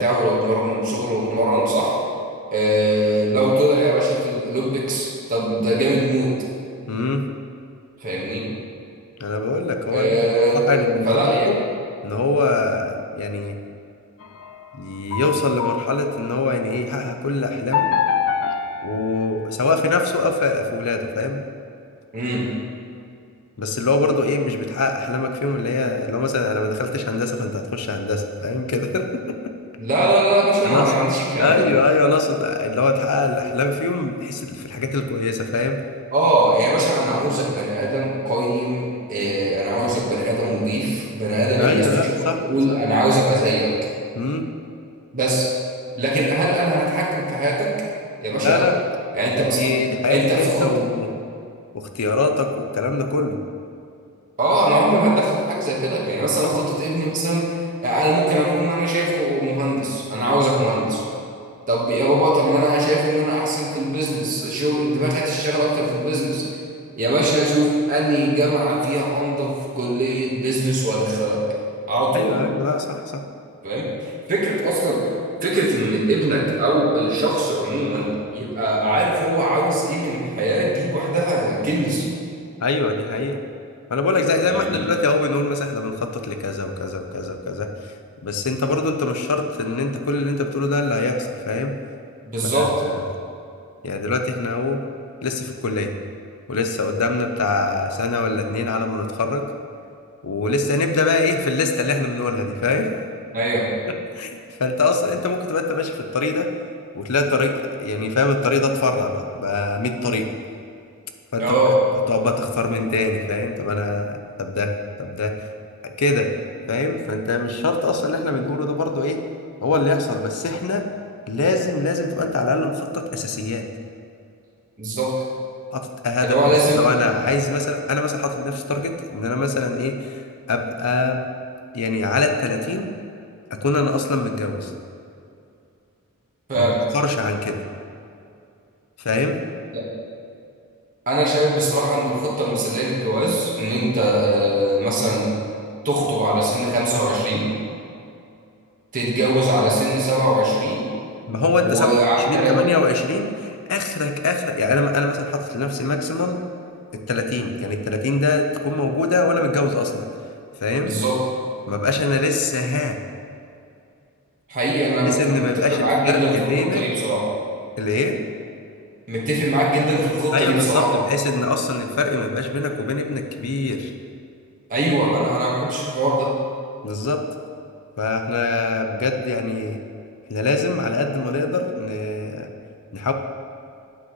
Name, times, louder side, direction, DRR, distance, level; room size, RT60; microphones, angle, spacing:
voice 1, 0.0-2.0 2.5-6.4 8.0-8.5 9.9-11.6 22.1-22.5 29.8-31.5 36.1-42.1 42.4-43.7 45.1-45.5 45.9-47.8 48.2-48.6 49.1-49.8 50.1-50.7 54.4-57.5 57.8-61.0 61.7-66.4 66.9-71.4 71.9-72.5 73.6-75.1 75.4-82.0 84.5-84.8 92.2-92.7 103.3-103.7 111.4-111.8 124.8-125.1 126.2-126.8 136.5-136.8 139.7-139.8 141.1-145.3 145.8-147.5 148.9-150.9 151.6-152.5 160.8-161.2 164.5-167.2 169.1-171.0 174.7-176.3, right 1 dB, 40° right, -4 dB, 1.4 m, -21 dB
voice 2, 6.9-7.3 9.2-10.2 10.5-11.6 12.0-13.6 14.7-17.9 18.8-21.5 23.6-29.5 30.6-31.0 31.4-35.8 41.6-42.4 42.7-42.8 44.1-44.5 48.4-48.8 49.5-51.1 51.7-53.4 56.2-56.6 72.1-73.2 82.6-83.4 83.9-87.7 88.2-91.7 92.4-93.0 93.8-94.8 95.2-95.9 96.5-99.5 100.2-102.9 103.9-104.3 104.6-106.5 106.9-110.3 111.3-111.6 112.1-115.4 115.8-116.3 116.7-119.2 119.6-120.9 121.3-123.7 125.7-126.4 126.7-130.2 130.5-131.2 131.7-132.9 133.5-134.7 136.5-136.7 136.9-137.6 139.0-139.4 151.3-156.4 157.1-160.0 160.6-160.9 161.7-163.0 165.1-166.8 167.8-168.2 170.3-173.9 176.8-177.2 178.0-179.8 180.3-182.5 182.9-183.1, left 3 dB, 90° left, 6 dB, 0.7 m, -23 dB
sound 1, 14.2-16.5 17.7-20.0, left 7 dB, 65° left, 0.4 m, -25 dB
8.7 x 7.9 x 3.1 m, 2.4 s
head